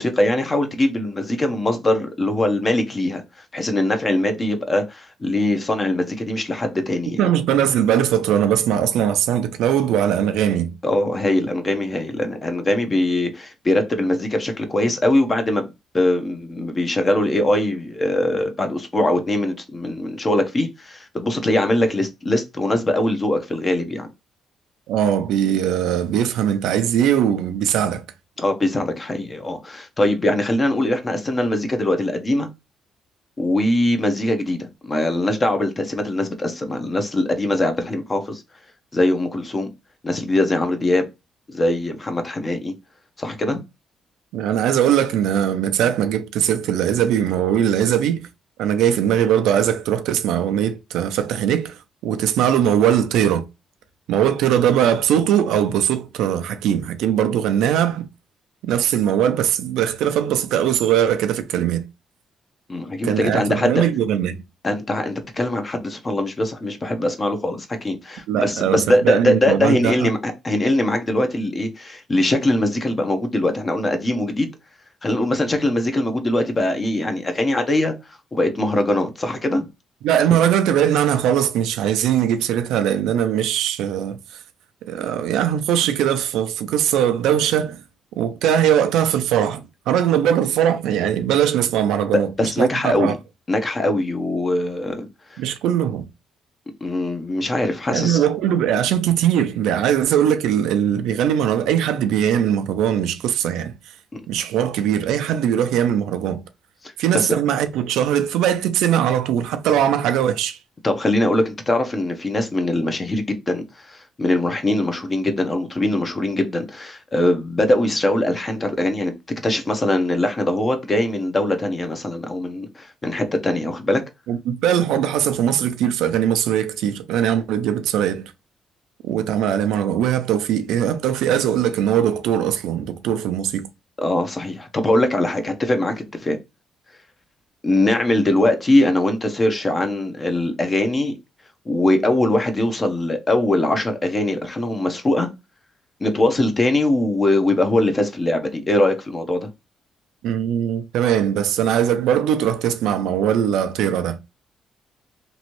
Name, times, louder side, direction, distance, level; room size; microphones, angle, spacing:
voice 1, 0.0-3.2 3.5-7.3 10.8-15.6 15.9-24.1 28.4-32.5 33.4-38.4 38.9-39.7 40.0-41.1 41.5-42.7 43.2-43.6 62.7-63.8 64.6-74.5 75.0-77.9 78.3-79.7 92.4-93.2 93.5-95.4 96.8-98.2 104.1-104.2 107.2-107.4 110.8-119.1 119.4-124.0 134.0-136.4 137.6-141.1 141.7-145.3 146.0-149.5, left 1 dB, 30° left, 0.8 m, -21 dB
voice 2, 7.2-10.7 24.9-28.0 44.3-48.2 48.6-53.5 54.1-58.1 58.6-61.9 63.0-64.4 68.3-70.1 80.0-84.4 84.8-87.8 88.2-92.3 92.6-93.1 95.4-96.1 97.9-103.8 104.3-106.4 107.0-110.6 124.3-128.3 129.0-133.7 150.2-154.2, right 10 dB, 90° right, 0.4 m, -20 dB
3.0 x 2.6 x 3.0 m
cardioid pair, 90°, 0 cm